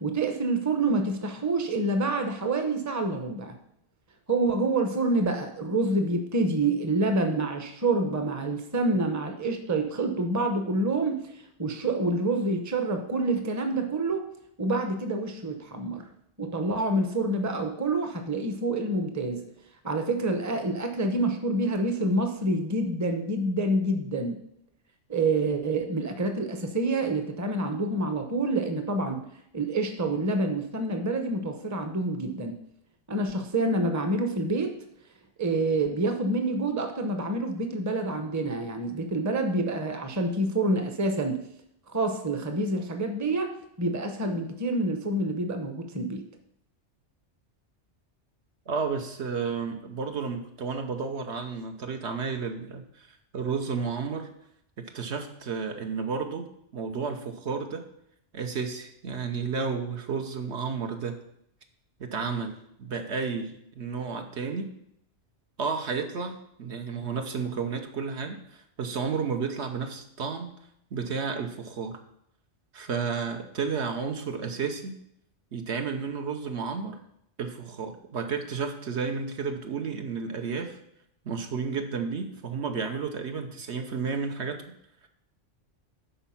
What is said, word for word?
وتقفل الفرن وما تفتحوش الا بعد حوالي ساعه الا ربع. هو جوه الفرن بقى الرز بيبتدي اللبن مع الشوربه مع السمنه مع القشطه يتخلطوا ببعض كلهم والرز يتشرب كل الكلام ده كله، وبعد كده وشه يتحمر وطلعه من الفرن بقى وكله هتلاقيه فوق الممتاز. على فكره الاكله دي مشهور بيها الريف المصري جدا جدا جدا، من الاكلات الاساسيه اللي بتتعمل عندهم على طول، لان طبعا القشطه واللبن والسمنه البلدي متوفره عندهم جدا. انا شخصيا لما بعمله في البيت بياخد مني جهد اكتر ما بعمله في بيت البلد عندنا. يعني في بيت البلد بيبقى عشان في فرن اساسا خاص لخبيز الحاجات دي بيبقى اسهل من كتير من الفرن اللي بيبقى موجود في البيت. اه بس آه، برضو لما كنت وانا بدور عن طريقة عمايل ال- الرز المعمر، اكتشفت آه، ان برضو موضوع الفخار ده اساسي. يعني لو الرز المعمر ده اتعمل بأي نوع تاني اه هيطلع، يعني ما هو نفس المكونات وكل حاجة، بس عمره ما بيطلع بنفس الطعم بتاع الفخار. فطلع عنصر أساسي يتعمل منه الرز المعمر الفخار. وبعد كده اكتشفت زي ما انت كده بتقولي إن الأرياف مشهورين جدا بيه، فهم بيعملوا تقريبا تسعين في المية من حاجاتهم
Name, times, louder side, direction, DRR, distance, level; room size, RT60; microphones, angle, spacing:
voice 1, 0.0-3.5 4.3-11.3 11.6-14.3 14.6-16.0 16.4-19.4 19.8-24.4 25.1-29.3 29.5-32.5 33.1-34.7 35.4-41.4 41.9-43.5 43.8-46.2, right 2 dB, 15° right, 6 dB, 0.7 m, -27 dB
voice 2, 48.7-54.3 54.8-56.5 56.7-57.8 58.3-61.2 62.0-62.5 62.8-64.7 65.6-70.5 70.9-72.0 72.7-75.0 75.5-77.0 77.4-80.8 81.2-84.6 85.0-85.1, right 5 dB, 65° right, 5 dB, 1.2 m, -32 dB
11.0 x 4.5 x 5.7 m, 0.74 s
omnidirectional pair, 1.3 m